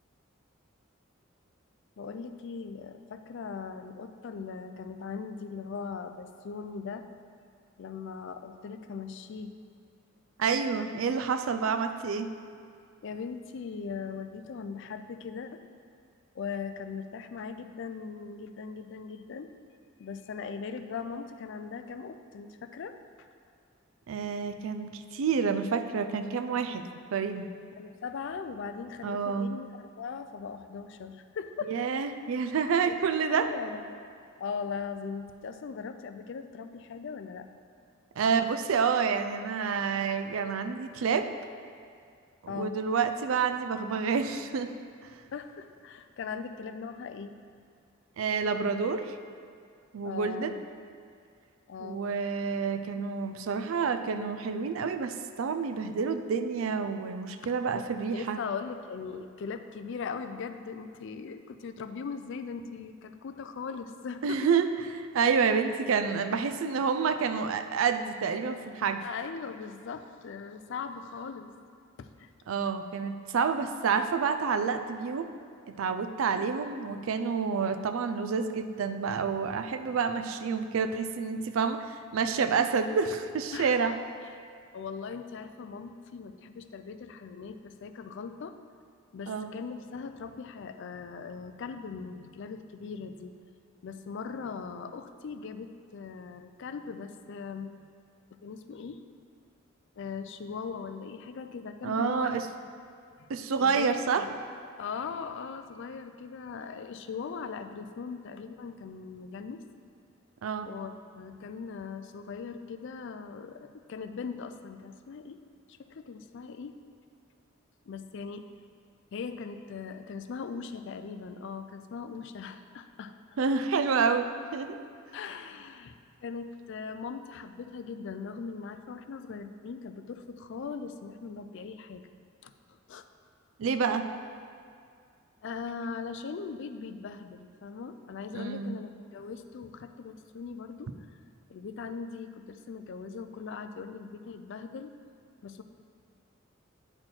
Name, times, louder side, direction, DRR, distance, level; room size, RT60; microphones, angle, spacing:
voice 1, 2.0-7.1 7.8-9.6 13.0-15.6 16.3-19.5 20.0-23.0 27.8-31.7 32.8-33.0 33.3-34.0 34.4-37.5 42.5-42.8 45.3-47.4 50.0-50.5 51.7-52.0 57.4-57.8 58.1-64.4 69.0-71.5 72.0-72.3 83.5-84.0 84.2-84.3 84.7-88.6 89.1-93.4 93.8-97.8 98.4-99.0 100.0-102.4 103.2-103.3 103.6-104.4 104.8-109.6 110.6-115.4 115.7-116.8 117.9-118.5 119.1-123.1 125.1-132.0 132.4-132.5 132.9-133.0 135.4-140.9 141.5-144.9 145.4-145.6, left 5 dB, 60° left, 9 dB, 0.4 m, -40 dB
voice 2, 10.4-12.3 24.1-26.8 27.1-27.5 29.0-29.5 31.7-33.5 38.2-41.3 42.4-44.7 48.2-49.2 49.9-50.5 51.8-58.4 64.2-69.0 72.5-75.3 75.8-83.9 89.3-89.5 101.8-102.5 103.3-104.2 110.4-110.7 123.4-124.8 133.6-134.1 138.3-138.7, right 5 dB, 75° right, 9 dB, 0.4 m, -28 dB
8.8 x 4.3 x 4.4 m, 2.2 s
head